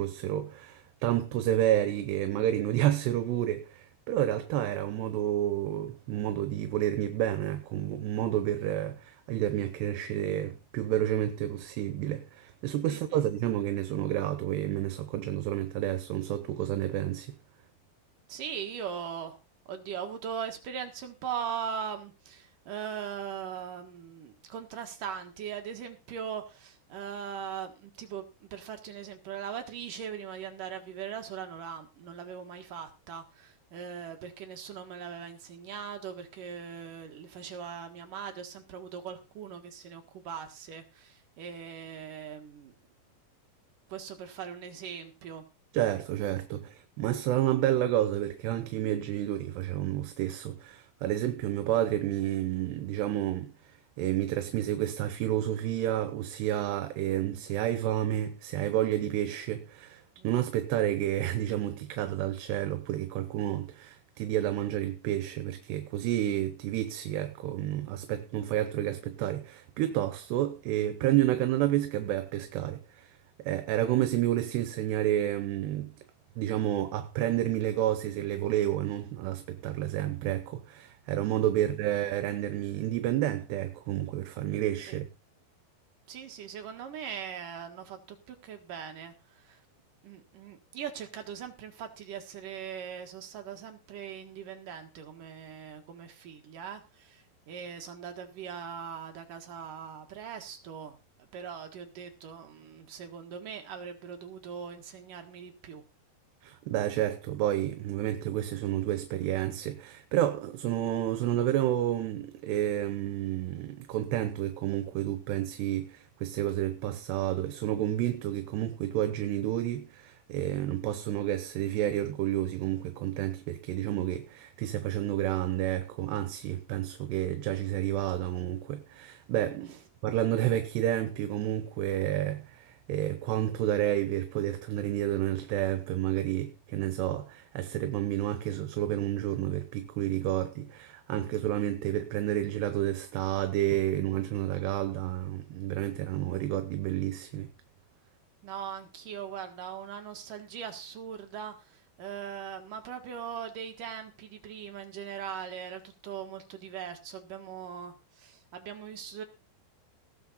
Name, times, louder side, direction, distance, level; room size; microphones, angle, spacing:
voice 1, 0.0-17.4 45.7-53.5 54.0-73.1 73.4-75.9 76.4-85.1 106.4-129.7 130.0-147.5, right 13 dB, 80° right, 3.1 m, -30 dB
voice 2, 12.9-13.3 18.3-19.4 19.7-42.7 43.9-45.5 60.2-60.5 81.6-81.7 84.9-85.0 86.1-89.6 90.0-101.0 101.3-105.8 129.6-129.8 148.4-159.2, right 8 dB, 60° right, 2.9 m, -40 dB
18.5 x 7.6 x 4.2 m
omnidirectional pair, 4.8 m